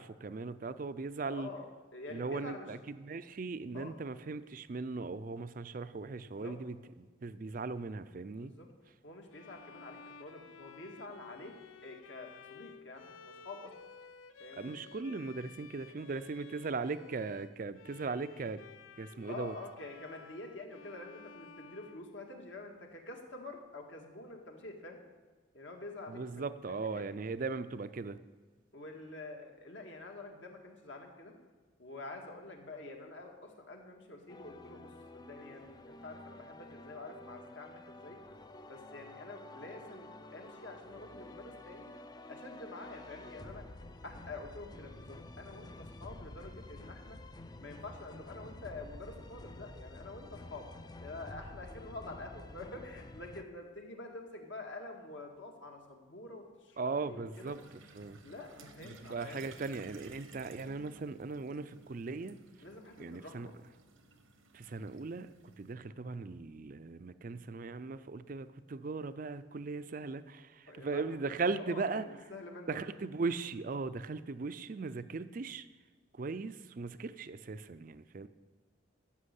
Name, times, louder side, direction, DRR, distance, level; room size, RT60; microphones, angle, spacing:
voice 1, 0.0-1.5 2.1-8.5 14.5-18.6 19.0-19.6 26.1-28.2 56.8-57.6 57.9-58.2 58.8-62.4 63.0-63.5 64.5-72.1 72.7-75.7 76.2-78.3, right 4 dB, 45° right, 13 dB, 0.4 m, -38 dB
voice 2, 1.3-2.7 3.7-4.0 6.4-6.6 8.4-8.7 9.0-11.5 11.8-13.7 14.4-14.7 19.3-25.0 25.5-26.2 26.8-27.1 28.7-31.3 31.8-38.2 38.7-41.9 42.3-43.6 44.0-47.2 47.6-50.7 51.0-57.6 58.2-59.5 62.6-63.5 70.7-72.8, left 2 dB, 65° left, 1 dB, 1.9 m, -47 dB
Bowed string instrument, 9.3-22.8, left 5 dB, 85° left, 0.5 m, -54 dB
sound 1, 34.3-53.4, left 2 dB, 20° left, 0.4 m, -50 dB
sound 2, 57.3-65.7, right 3 dB, 90° right, 1.1 m, -57 dB
13.0 x 6.2 x 8.2 m, 1.3 s
head